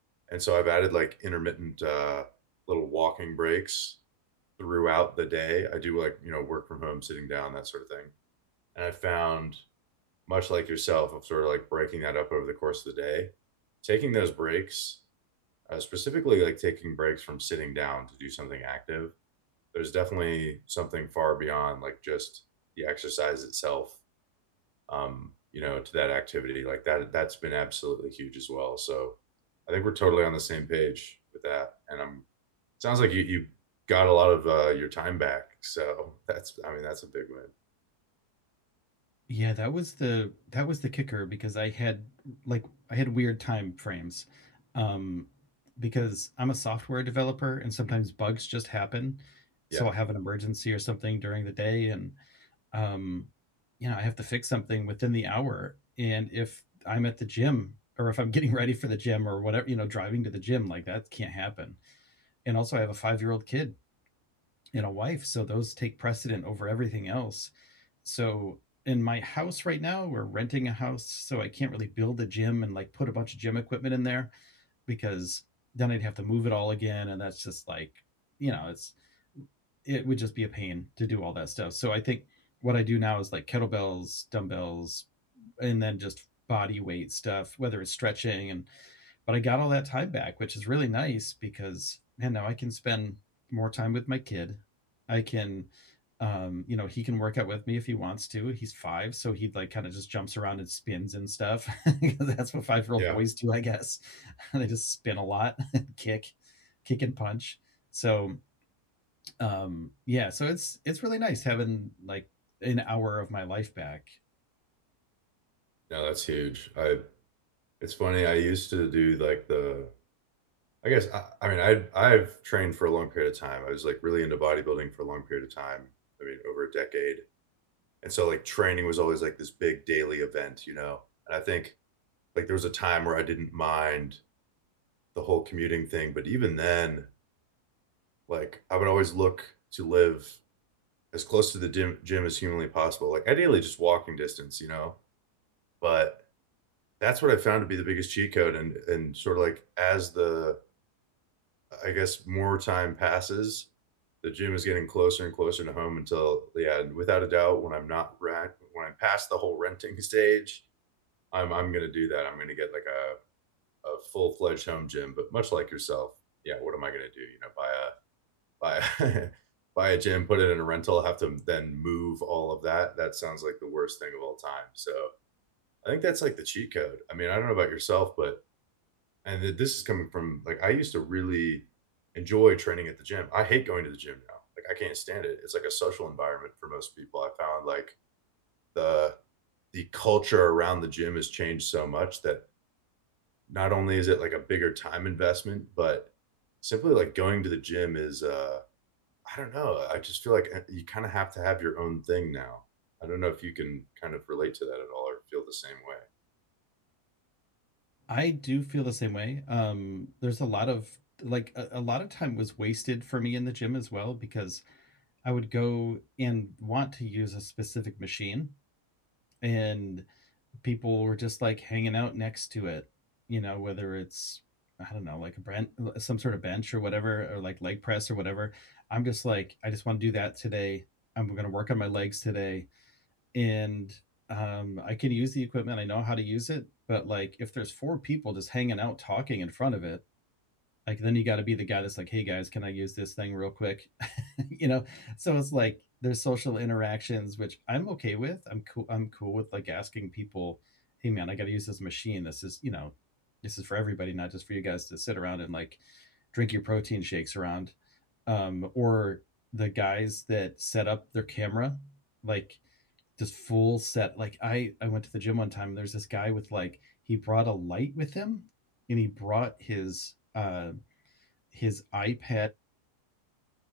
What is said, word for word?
And so I've added, like, intermittent, uh, little walking breaks throughout the day. I do, like, you know, work from home, sitting down, that sort of thing. And I found, much like yourself, of sort of, like, breaking that up over the course of the day, taking those breaks, uh, specifically, like, taking breaks from sitting down to do something active, there's definitely something far beyond, like, just the exercise itself, um, you know, to that activity, like, that that's been absolutely huge as well, so I think we're totally on the same page with that, and I'm sounds like you you got a lot of, uh, your time back, so that's I mean, that's a big win. Yeah, that was the that was the kicker because I had like I had weird time frames. Um, because I'm a software developer and sometimes bugs just happen. So I'll Yeah. have an emergency or something during the day and um, you know, I have to fix something within the hour. And if I'm at the gym or if I'm getting ready for the gym or whatever, you know, driving to the gym, like that can't happen. And also I have a five-year-old kid and a wife, so those take precedent over everything else. So in my house right now, we're renting a house, so I can't really build a gym and like put a bunch of gym equipment in there because then I'd have to move it all again, and that's just like, you know, it's it would just be a pain to do all that stuff. So I think what I do now is like kettlebells, dumbbells, and then just body weight stuff, whether it's stretching and but I got all that time back, which is really nice because man, now I can spend more time with my kid. I can um, you know, he can work out with me if he wants to. He's five, so he like kind of just jumps around and spins and stuff. That's what five-year-old Yeah. boys do, I guess. They just spin a lot and kick, kick and punch. So um yeah, so it's it's really nice having like an hour of my life back. No, that's huge. I it's funny, I used to do, like, the I guess, I I mean, i I've trained for a long period of time. I was, like, really into bodybuilding for a long period of time, I mean, over a decade, and so, like, training was always, like, this big daily event, you know? And I think, like, there was a time where I didn't mind the whole commuting thing, but even then, like, I would always look to live as close to the gym gym as humanly possible, like, ideally just walking distance, you know? But that's what I found to be the biggest cheat code, and and sort of like as the I guess more time passes, the gym is getting closer and closer to home until yeah, without a doubt, when I'm not rent when I'm past the whole renting stage, I'm I'm gonna do that. I'm gonna get like a a full-fledged home gym, but much like yourself, yeah, what am I gonna do? You know, buy a buy a buy a gym, put it in a rental, have to then move all of that. That sounds like the worst thing of all time. So I think that's like the cheat code. I mean, I don't know about yourself, but and th- this is coming from like I used to really enjoy training at the gym. I hate going to the gym now. Like I can't stand it. It's like a social environment for most people. I found like the the culture around the gym has changed so much that not only is it like a bigger time investment, but simply like going to the gym is uh I don't know. I just feel like uh, you kind of have to have your own thing now. I don't know if you can kind of relate to that at all or feel the same way. I do feel the same way. Um, there's a lot of like a, a lot of time was wasted for me in the gym as well because I would go and want to use a specific machine and people were just like hanging out next to it, you know, whether it's I don't know, like a brand, some sort of bench or whatever, or like leg press or whatever. I'm just like, I just want to do that today. I'm going to work on my legs today, and um, I can use the equipment. I know how to use it, but like if there's four people just hanging out talking in front of it, like then you got to be the guy that's like, hey guys, can I use this thing real quick? You know, so it's like there's social interactions, which I'm okay with. I'm cool. I'm cool with like asking people, hey man, I got to use this machine. This is, you know, this is for everybody, not just for you guys to sit around and like drink your protein shakes around. Um, or the guys that set up their camera, like just full set. Like I, I went to the gym one time and there's this guy with like, he brought a light with him and he brought his, uh, his iPad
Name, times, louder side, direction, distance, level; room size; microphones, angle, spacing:
voice 1, 0.3-2.3 2.7-3.9 4.6-8.1 8.8-9.6 10.3-13.3 13.8-15.0 15.7-19.1 19.7-22.3 22.8-23.9 24.9-29.1 29.7-31.1 31.4-32.2 32.8-33.5 33.9-37.5 49.7-49.9 103.0-103.2 115.9-117.1 117.8-119.9 120.8-125.9 126.2-127.2 128.0-131.7 132.4-134.2 135.2-137.1 138.3-140.4 141.1-144.9 145.8-146.2 147.0-150.6 151.7-153.6 154.2-160.6 161.3-163.2 163.8-166.1 166.5-167.9 168.6-169.3 169.8-175.1 175.8-178.4 179.2-181.6 182.1-187.9 188.8-189.2 189.7-192.4 193.5-196.1 196.6-198.6 199.3-202.6 203.0-206.1, right 9 dB, 70° right, 1.0 m, -29 dB
voice 2, 39.3-44.5 44.7-45.2 45.8-49.4 49.7-52.1 52.7-53.3 53.8-56.6 56.8-61.9 62.5-63.7 64.7-68.6 68.9-74.5 74.9-75.4 75.7-77.9 78.4-78.9 79.3-79.4 79.8-82.2 82.6-85.0 85.4-86.1 86.5-93.2 93.5-94.6 95.1-95.9 96.2-106.3 106.9-107.5 107.9-108.4 109.4-112.2 112.6-114.2 208.1-214.7 215.2-218.5 219.4-220.0 220.6-222.8 223.3-224.4 224.8-230.8 231.2-232.6 233.3-234.0 234.3-240.0 240.9-250.6 251.0-252.9 253.4-256.1 256.3-257.7 258.3-259.2 259.5-261.9 262.2-262.5 263.2-266.8 267.1-268.5 268.9-270.8 271.5-272.5, left 2 dB, 10° left, 0.5 m, -31 dB
2.8 x 2.3 x 3.1 m
omnidirectional pair, 1.7 m